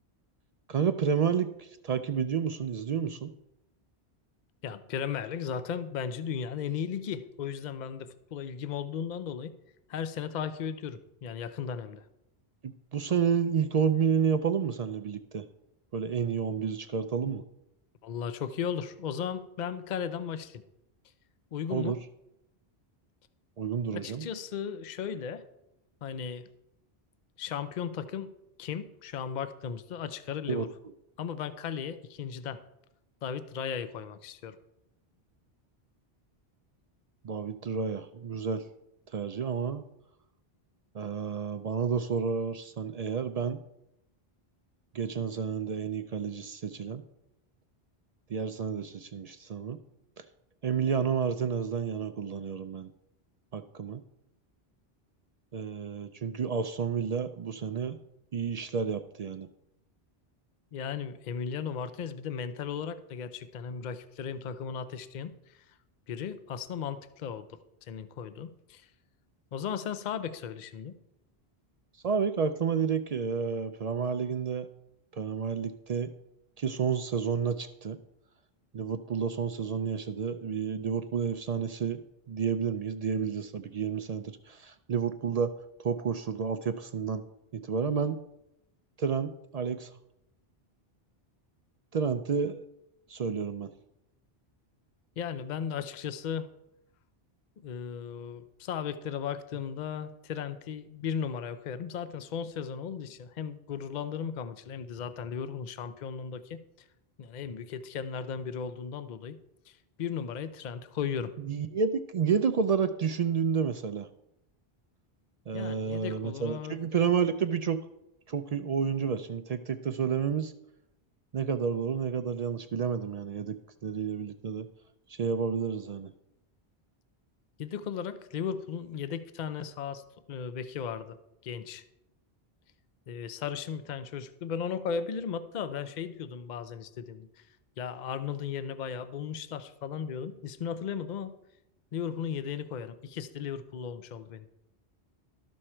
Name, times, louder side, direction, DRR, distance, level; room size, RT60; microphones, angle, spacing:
voice 1, 0.7-3.3 12.6-15.4 15.9-17.4 21.7-22.0 23.6-24.3 30.5-30.7 37.2-38.6 39.1-39.9 40.9-43.6 44.9-47.0 48.3-49.8 50.6-52.9 53.5-54.0 55.5-58.0 58.3-59.5 72.0-74.7 75.1-76.1 76.6-78.0 78.7-82.0 82.3-85.5 85.8-87.2 87.5-88.2 89.0-89.9 91.9-92.6 93.1-93.7 111.4-114.1 115.5-117.8 118.3-120.5 121.3-124.7 125.1-126.1, right 6 dB, 55° right, 10 dB, 0.4 m, -30 dB
voice 2, 4.6-9.5 9.9-12.0 18.0-20.6 21.5-21.9 23.9-25.4 26.0-26.5 27.4-28.3 28.6-30.7 31.2-32.6 33.2-34.6 60.7-65.6 66.1-68.9 69.5-70.9 95.2-96.5 97.6-106.6 107.2-109.4 109.7-111.3 115.5-116.8 127.6-130.0 130.3-131.2 131.4-131.8 133.1-137.5 137.8-141.3 141.9-144.5, left 7 dB, 50° left, 12 dB, 0.6 m, -36 dB
12.5 x 6.4 x 4.4 m, 0.85 s
omnidirectional pair, 1.1 m